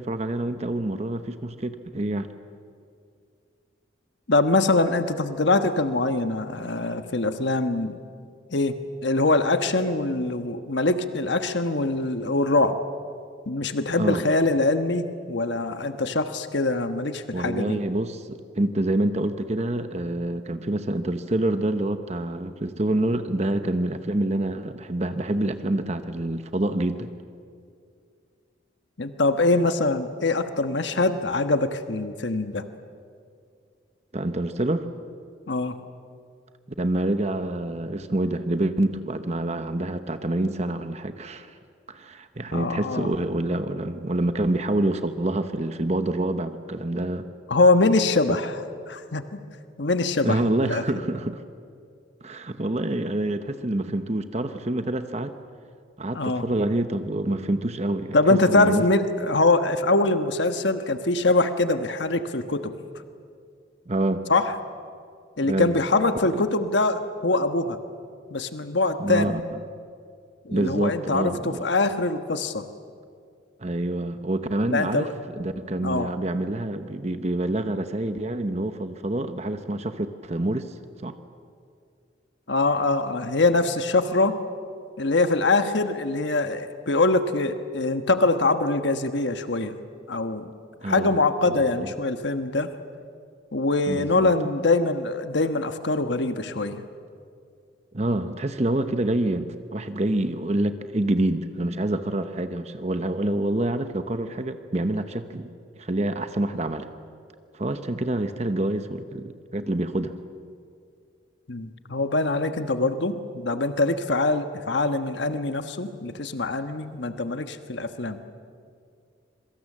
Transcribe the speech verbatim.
اتفرج عليها لو انت اول مره مفيش مشكله، ايه يعني. طب مثلا انت تفضيلاتك المعينة آه، في الافلام ايه؟ اللي هو الاكشن والملك الاكشن وال- والرعب. مش بتحب اه الخيال العلمي ولا انت شخص كده مالكش في الحاجة دي؟ والله بص، انت زي ما انت قلت كده، آه، كان في مثلا انترستيلر ده اللي هو بتاع كريستوفر نولان، ده كان من الافلام اللي انا بحبها، بحب الافلام بتاعت الفضاء جدا. طب ايه مثلا، ايه اكتر مشهد عجبك في الفيلم ده؟ بتاع انترستيلر، اه. لما رجع، اسمه ايه ده، لبنته بعد ما بقى عندها بتاع ثمانين سنة ولا حاجة. يعني تحس، اه. ولا ولا ولما كان بيحاول يوصل لها في ال- في البعد الرابع والكلام ده. هو مين الشبح؟ مين آه الشبح في والله. الاخر؟ والله يعني تحس ان ما فهمتوش، تعرف الفيلم ثلاث ساعات، قعدت اتفرج اه. عليه، طب ما فهمتوش قوي، يعني طب انت تحس ان تعرف مين؟ بس. هو في اول المسلسل كان في شبح كده بيحرك في الكتب، اه صح؟ اللي كان ايوه بيحرك في الكتب ده هو ابوها، بس من بعد تاني، اه اللي هو بالظبط انت عرفته في اه. اخر القصة. ايوه وكمان لا انت. عارف ده كان اه. بيعمل لها، بي- بيبلغها رسائل يعني من هو في الفضاء بحاجه اسمها شفره موريس، صح؟ اه. اه. آه. هي نفس الشفرة اللي هي في الاخر، اللي هي بيقول لك انتقلت عبر الجاذبية شوية، او حاجة ايوه معقدة يعني شوية بالظبط. الفيلم ده. بالظبط. ونولان دايما دايما افكاره غريبة شوية. اه تحس ان هو كده جاي، واحد جاي يقول لك ايه الجديد، انا مش عايز اكرر حاجه، مش ولا ولا والله عارف لو كرر حاجه بيعملها بشكل يخليها احسن واحد عملها، فهو عشان كده يستاهل الجوائز والحاجات اللي بياخدها. مم. هو باين عليك انت برضو، ده انت ليك في عال في عالم الانمي نفسه، بتسمع انمي، ما انت مالكش في الافلام.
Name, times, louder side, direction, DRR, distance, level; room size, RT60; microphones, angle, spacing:
voice 1, 0.0-2.3 14.0-14.2 17.3-27.1 34.1-34.9 36.8-41.5 41.9-47.3 50.2-51.4 52.2-55.3 56.0-58.8 63.9-64.3 65.4-65.8 66.3-66.5 69.0-69.6 70.5-71.7 73.6-80.7 81.0-81.1 90.8-91.2 91.5-91.9 93.9-94.3 97.9-105.5 105.8-106.9 107.5-110.1, right 1 dB, 35° right, 9 dB, 0.9 m, -27 dB
voice 2, 4.3-8.0 8.5-8.7 9.0-12.8 13.5-17.8 29.0-32.6 35.5-35.8 42.5-43.1 47.5-49.4 49.8-50.8 56.1-56.4 58.1-62.7 64.3-64.5 65.4-67.8 68.3-69.3 70.4-72.6 74.7-75.1 75.8-76.1 82.5-84.4 85.0-89.8 90.1-90.5 90.8-92.7 93.5-96.8 111.5-118.2, left 2 dB, 65° left, 8 dB, 1.3 m, -23 dB
26.0 x 24.0 x 7.4 m, 2.3 s
head